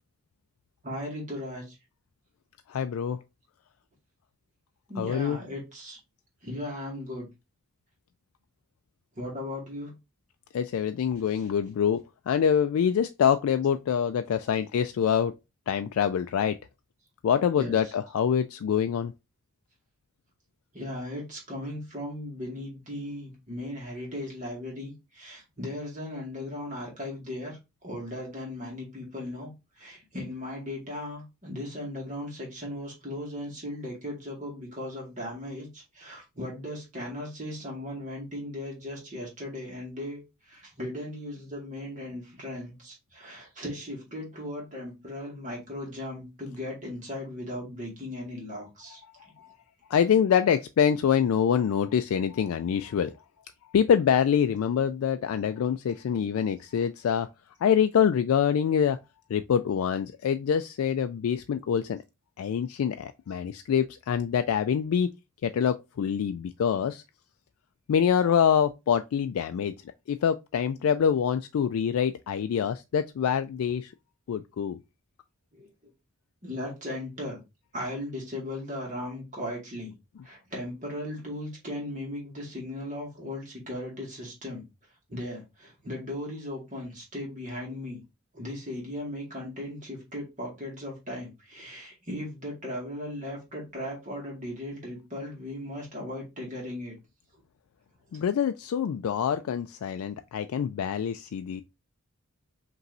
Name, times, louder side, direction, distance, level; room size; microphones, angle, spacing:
voice 1, 0.8-1.8 4.9-6.0 6.4-7.3 9.2-9.9 17.6-17.8 20.7-49.3 75.5-75.7 76.4-77.4 77.7-79.9 80.2-84.6 85.1-88.0 88.3-97.0 98.1-98.2, left 1 dB, 35° right, 1.9 m, -37 dB
voice 2, 2.7-3.2 5.0-5.4 10.5-15.3 15.7-16.6 17.2-19.1 49.4-49.5 49.9-53.1 53.7-57.3 57.6-59.0 59.3-62.0 62.4-65.1 65.4-67.0 67.9-69.7 70.1-73.9 74.3-74.8 98.1-101.6, left 8 dB, 75° left, 0.3 m, -25 dB
5.3 x 3.0 x 2.6 m
head